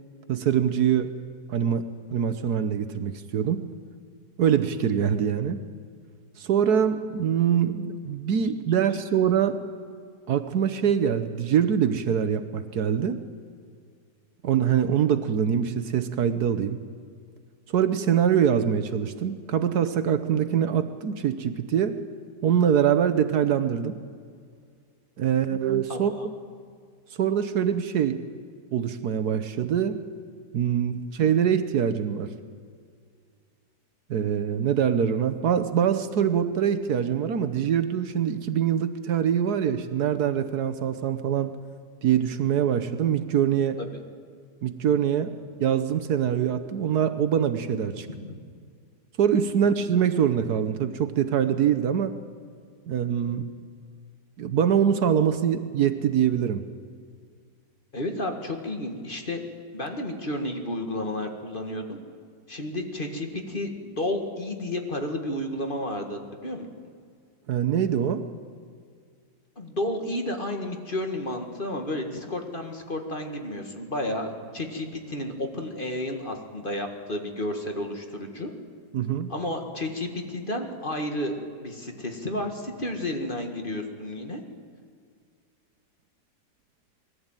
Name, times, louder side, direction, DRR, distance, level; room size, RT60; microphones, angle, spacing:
voice 1, 0.3-1.1 1.5-3.6 4.4-5.6 6.4-9.6 10.3-13.2 14.4-16.8 17.7-22.0 22.4-24.0 25.2-26.1 27.2-28.2 28.7-30.0 30.5-32.3 34.1-41.5 42.0-43.8 44.6-45.3 45.6-48.1 49.2-52.2 52.9-53.4 54.4-56.6 67.5-68.2 78.9-79.3, right 8 dB, 65° right, 10 dB, 1.4 m, -24 dB
voice 2, 25.9-26.3 43.8-43.9 47.9-48.4 57.9-59.4 59.7-62.0 62.5-66.7 69.6-78.5 79.3-81.3 81.6-84.4, left 1 dB, 30° left, 4 dB, 1.9 m, -32 dB
21.0 x 15.0 x 9.0 m, 2.1 s
omnidirectional pair, 1.9 m